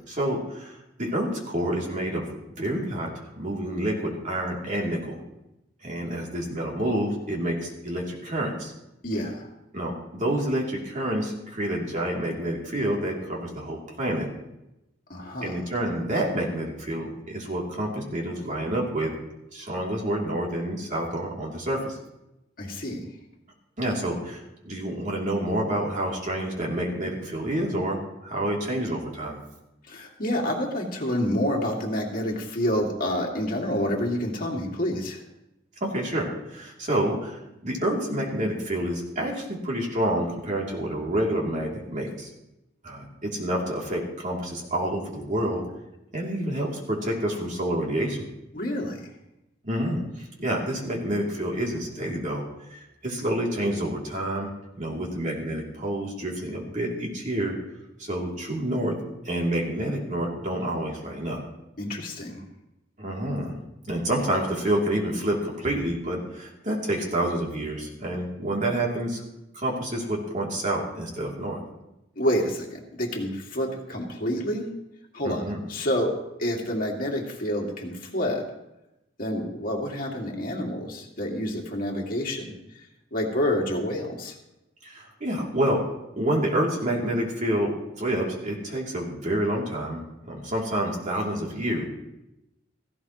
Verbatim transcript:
So, the Earth's core is made of very hot, moving liquid iron and nickel. And as this metal moves, it makes electric currents. Yeah. Now, those electric currents create a giant magnetic field that covers the whole planet. And in Uh-huh. turn, that magnetic field is what compass needles line up with, showing us where north and south are on the surface. I see. Yeah, so do you want to know more about how strange that magnetic field is or how it changes over time? Yeah, I would like to learn more about the magnetic field uh, in general, whatever you can tell me, please. Okay, sure. So the Earth's magnetic field is actually pretty strong compared to what a regular magnet makes. Uh, it's enough to affect compasses all over the world, and it even helps protect us from solar radiation. Really? Mhm. Yeah, this magnetic field isn't steady though. It slowly changes over time, you know, with the magnetic poles drifting a bit each year. So true north and magnetic north don't always line up. Interesting. hmm And sometimes the field can even flip completely, but that takes thousands of years. And when that happens, compasses would point south instead of north. Wait a second. They can flip completely? Hold on. hmm So, if the magnetic field can flip, then what would happen to animals that use it for navigation, like birds or whales? Yeah, well, when the Earth's magnetic field flips, it takes a very long time, um, sometimes thousands of years.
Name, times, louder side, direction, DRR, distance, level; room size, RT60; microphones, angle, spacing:
voice 1, 0.1-2.3 2.6-3.1 3.4-5.2 5.8-8.7 9.7-14.3 15.4-19.1 19.5-22.0 23.8-29.4 35.8-42.3 42.8-45.6 46.1-48.3 49.6-57.5 58.0-59.0 59.2-61.4 63.0-63.6 63.8-69.2 69.5-71.6 75.2-75.6 84.8-85.8 86.2-91.9, right 1 dB, 40° right, -2 dB, 2.9 m, -28 dB
voice 2, 9.0-9.5 15.1-15.5 22.6-23.1 29.9-35.2 48.5-49.1 61.8-62.5 72.2-74.7 75.1-78.4 79.2-82.5 83.1-84.4, equal, 50° left, 0 dB, 2.3 m, -28 dB
17.0 x 15.5 x 3.0 m, 0.91 s
head